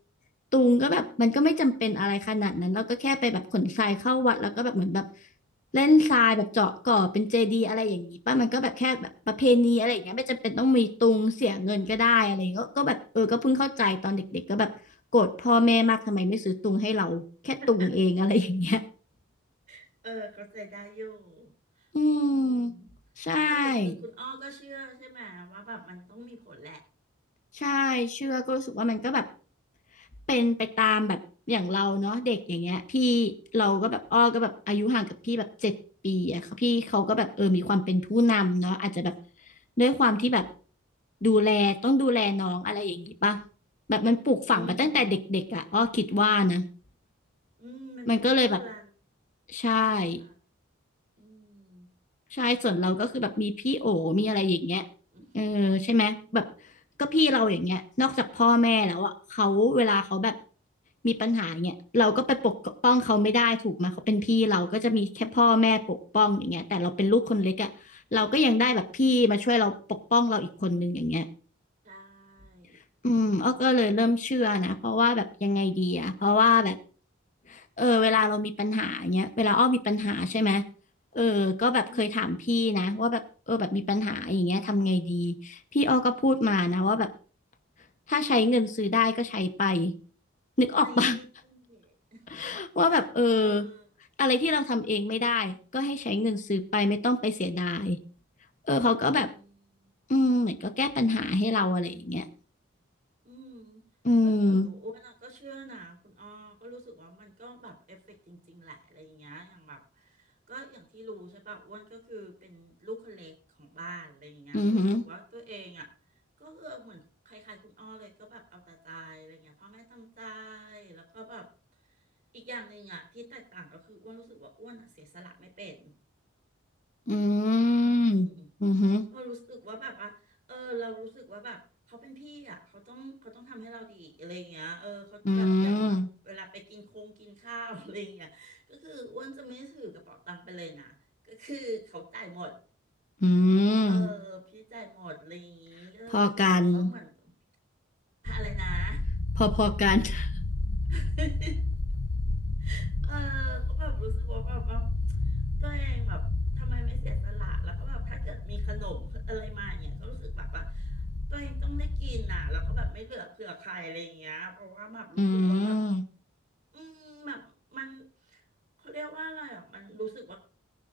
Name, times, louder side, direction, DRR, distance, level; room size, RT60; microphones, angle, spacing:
voice 1, 0.5-5.0 5.7-14.7 15.1-18.8 21.9-22.7 23.2-23.9 27.5-29.2 30.3-31.2 31.5-35.7 36.0-39.1 39.8-40.4 41.2-43.4 43.9-46.6 48.1-48.6 49.5-50.2 52.3-54.8 55.3-56.5 57.0-60.3 61.0-71.2 73.0-76.8 77.5-80.6 81.1-83.2 83.5-87.1 88.1-89.9 90.6-91.2 92.3-93.6 94.2-98.0 98.7-99.3 100.1-102.2 104.0-104.7 114.5-115.0 127.1-128.3 128.6-129.0 135.2-136.1 143.2-144.1 146.1-146.9 149.4-150.3 165.2-166.0, left 2 dB, 35° left, 8 dB, 0.9 m, -24 dB
voice 2, 19.7-21.5 21.8-21.9 22.2-22.9 23.5-26.8 44.4-45.1 47.6-48.9 49.9-50.3 51.2-51.9 55.1-55.3 56.3-56.4 71.8-72.8 73.2-73.7 81.9-82.1 90.8-92.2 92.9-93.9 99.1-99.4 99.7-99.9 103.3-103.8 104.2-115.9 116.4-121.5 122.3-125.9 127.7-128.5 129.1-131.6 131.9-136.0 136.2-140.9 141.2-142.5 143.9-147.1 148.2-149.1 150.9-151.6 152.6-156.2 156.6-161.1 161.3-165.8 166.7-168.4 168.8-170.4, right 2 dB, 40° right, 5 dB, 3.6 m, -43 dB
sound 1, 148.3-162.9, left 2 dB, 65° left, 0.9 m, -31 dB
21.0 x 10.5 x 2.5 m, 0.38 s
head